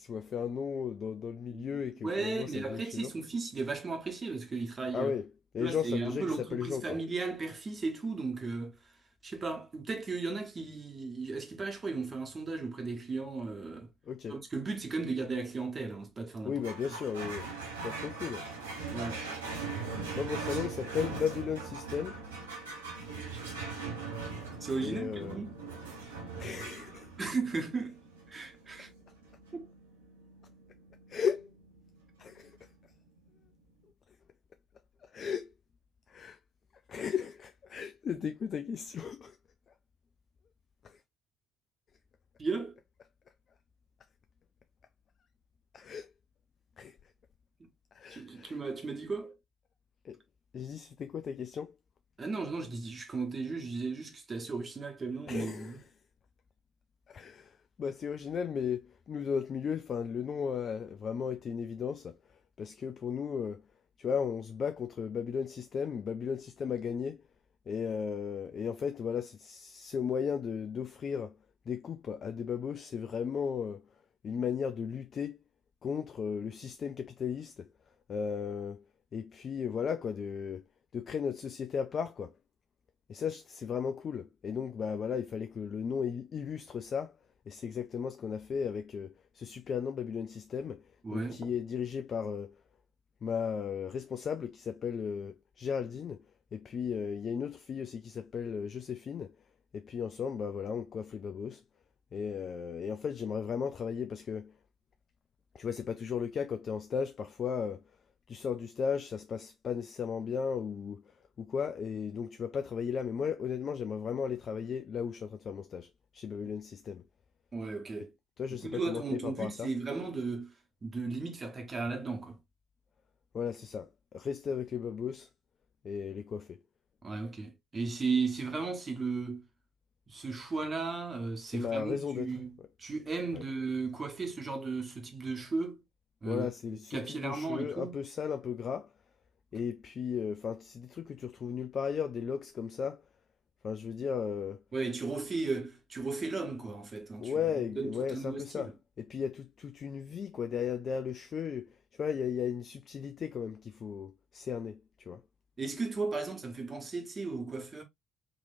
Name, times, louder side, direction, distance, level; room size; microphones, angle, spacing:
voice 1, 0.0-3.1 4.9-5.3 5.5-7.0 14.1-14.4 16.4-17.5 17.8-18.4 20.1-22.2 24.8-25.4 26.4-27.1 31.1-31.5 32.2-32.6 35.1-35.5 36.1-36.4 36.9-39.4 40.8-41.0 45.7-46.1 46.8-47.0 47.9-48.6 50.0-50.2 50.5-51.7 55.3-55.8 57.1-62.2 62.6-63.6 64.0-67.2 67.7-71.4 71.7-73.8 74.2-75.4 75.8-77.7 78.1-78.8 79.1-80.6 80.9-82.3 83.1-87.1 87.5-90.8 91.1-92.6 93.2-96.2 96.5-99.3 99.7-101.6 102.1-104.5 105.5-107.8 108.3-111.0 111.4-117.0 118.4-119.7 123.3-125.3 125.8-126.6 131.5-132.3 133.3-133.4 136.2-138.9 139.5-143.0 143.6-144.6 147.2-148.7 149.0-154.8 155.1-155.2, left 7 dB, 45° left, 0.3 m, -35 dB
voice 2, 1.5-5.1 5.6-8.9 9.2-13.9 14.3-16.6 18.9-19.2 24.6-25.5 27.2-28.0 28.3-28.9 29.5-29.7 42.4-42.7 47.6-47.7 48.1-49.3 52.2-55.8 91.0-91.4 117.5-118.1 118.6-120.5 120.8-122.4 127.0-129.4 130.1-135.8 136.2-137.9 144.7-147.3 147.7-148.7 155.6-157.8, right 4 dB, 35° right, 1.3 m, -36 dB
sound 1, 16.6-33.4, right 4 dB, 85° right, 0.9 m, -41 dB
3.8 x 2.9 x 2.6 m
figure-of-eight pair, 50°, 0 cm